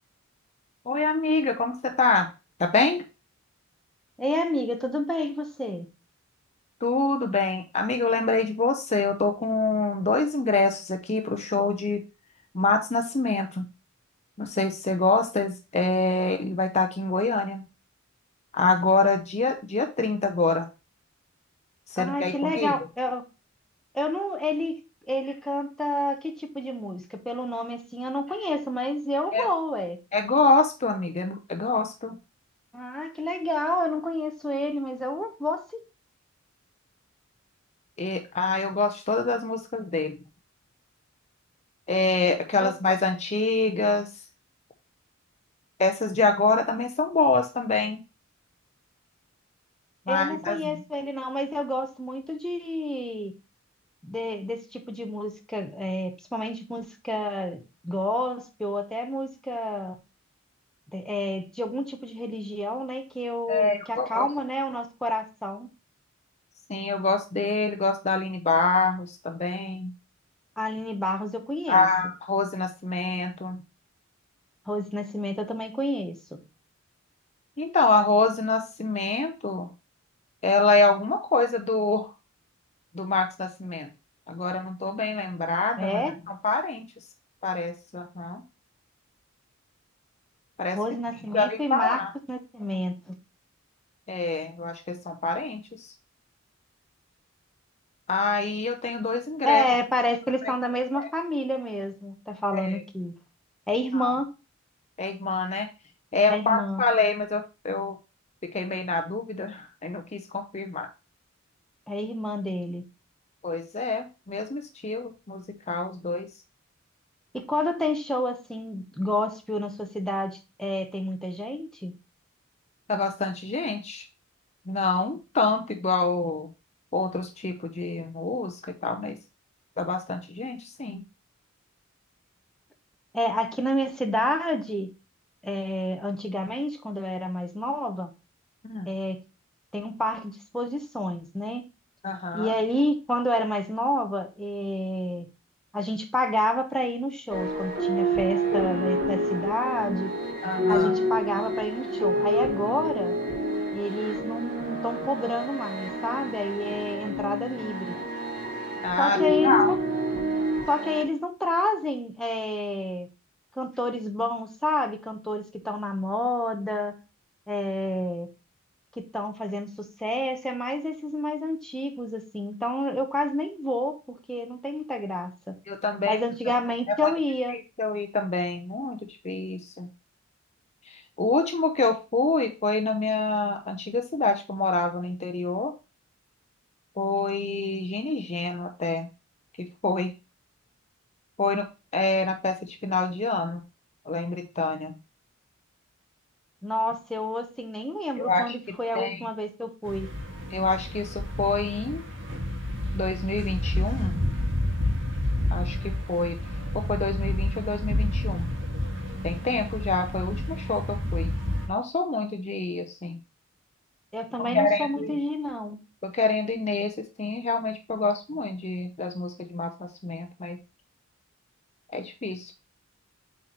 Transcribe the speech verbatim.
Oi, amiga, como você tá? Tá bem? Ei, amiga, tudo bem com você? Tudo bem. Amiga, eu lembrei de você. Eu tô com dois ingressos aqui para o show de Matos Nascimento. Não sei se você gosta, é, ele vai estar aqui em Goiânia. Agora, dia, dia trinta agora. Você não Ai, quer ir que legal. comigo? Eu, eu não, ele, ele canta que tipo de música? Pelo nome assim eu não conheço, mas eu É, vou, ué. é gospel, amiga, é gospel. Ah, que legal. Eu não conheço ele, mas eu vou sim. E, ah, eu gosto de todas as músicas dele. É, aquelas Eu, mais antigas. Essas de agora também são boas também. eu não Mas as conheço ele não, mas eu gosto muito de, de- desse tipo de música, é, principalmente música gospel, ou até música de, é, de algum tipo de religião, né? Que eu que eu acalma, gosto. né, o nosso coração. Sim, eu gosto dele, gosto da Aline Barros também, A Aline Barros eu conheço. a Rose Nascimento. Rose Nascimento eu também conheço. Então, a Rose Nascimento, ela é alguma coisa do, do Marcos Nascimento. Agora, eu não estou bem lembrada, mas eles É? são parentes, parece. Aham. Parece Rose que sim, já Nascimento vi e falar. Marcos Nascimento. É, eu acho que eles são parentes. Aí eu tenho dois ingressos É, parece que eles para são ir da mesma com família mesmo, tá falando é, aqui. É irmã, é irmã, né? É, é eu quase irmã, falei, mas eu, eu fiquei meio na dúvida e não quis confirmar. é irmã dele. Pois é, mesmo estilo musical, os dois. E quando tem show assim, gospel na sua cidade, é, tem muita gente? Tá bastante gente. Não tanto igual outros tipos de música e tal, mas tá bastante gente, sim. É, aqui na minha cidade, é, antigamente, quando eu era mais nova, Hum. tem um parque de exposições, né? E Aham. aí, quando eu era mais nova, eh, a gente pagava para ir nos shows. Quando tinha festa da, da cidade, a gente Aham. pagava para ir no show. Aí agora, eles não estão cobrando mais, sabe? Aí é entrada livre. Só Ah, que aí eles não, legal. só que aí eles não trazem eh, cantores bons, sabe? Cantores que estão na moda, eh, que estão fazendo sucesso, é mais esses mais antigos, assim. Então eu quase nem vou, porque não tem muita graça. Eu Mas também, é antigamente eu muito ia. difícil eu ir também, muito difícil. O último que eu fui foi na minha antiga cidade, que eu morava no interior. Foi Gino e Geno até, que foi. Foi no- é, na festa de final de ano, lá em Britânia. Nossa, eu assim nem Eu lembro quando acho que que foi a última tem, vez que eu fui. eu acho que isso foi em dois mil e vinte e um, acho que foi, ou foi dois mil e vinte ou dois mil e vinte e um. Tem tempo já, foi o último show que eu fui. Não sou muito de ir, assim. Eu Tô também não sou querendo muito de ir, ir, não. tô querendo ir nesse, sim, realmente porque eu gosto muito de, das músicas de Márcio Nascimento, mas é difícil.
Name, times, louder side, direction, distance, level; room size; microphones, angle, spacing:
voice 1, 0.9-2.3 2.6-3.0 6.8-12.0 12.5-13.7 14.4-17.6 18.5-20.7 21.9-22.7 29.3-29.5 30.1-32.2 38.0-40.2 41.9-44.1 45.8-48.0 50.1-50.6 63.5-64.3 66.7-69.9 71.7-73.6 77.6-79.7 80.4-82.1 82.9-83.9 84.3-86.0 86.3-86.8 87.4-88.4 90.6-90.8 91.3-92.1 94.1-95.9 98.1-99.6 100.4-100.5 100.9-101.1 102.5-102.8 103.9-104.1 105.0-105.7 106.1-108.0 108.5-110.9 113.4-116.3 122.9-124.1 124.7-126.5 126.9-129.2 129.8-131.0 138.6-138.9 142.0-142.5 150.4-150.9 158.8-159.7 175.7-176.2 177.0-177.1 177.5-179.0 179.2-179.9 180.9-185.7 187.0-189.1 189.6-190.1 191.4-191.7 191.9-192.5 192.8-193.6 194.1-194.9 198.2-198.5 198.9-199.3 200.5-202.0 202.9-204.2 205.5-206.4 206.7-208.5 209.2-211.3 211.7-213.2 214.4-215.1 216.0-219.7 220.0-220.6 221.9-222.5, left 3 dB, 35° left, 0.7 m, -26 dB
voice 2, 4.2-5.9 22.0-23.2 23.9-24.8 25.1-30.0 32.7-35.6 42.6-42.7 50.1-53.3 54.0-60.0 60.9-65.7 70.6-71.9 74.7-76.4 85.8-86.1 90.7-92.0 92.3-93.2 99.4-103.1 103.7-104.3 106.3-106.8 111.9-112.8 117.3-121.9 133.1-134.9 135.4-138.1 138.9-139.2 139.7-141.7 142.3-145.3 145.7-150.1 150.7-153.2 153.7-157.9 159.0-159.8 160.7-163.1 163.6-167.0 167.5-168.3 169.0-175.6 176.0-177.6 196.6-200.1 214.1-215.8, left 1 dB, 5° left, 0.9 m, -29 dB
sound 1, 147.3-161.0, equal, 45° right, 1.8 m, -28 dB
sound 2, 199.9-211.7, left 1 dB, 65° right, 1.8 m, -29 dB
8.3 x 4.2 x 3.0 m
head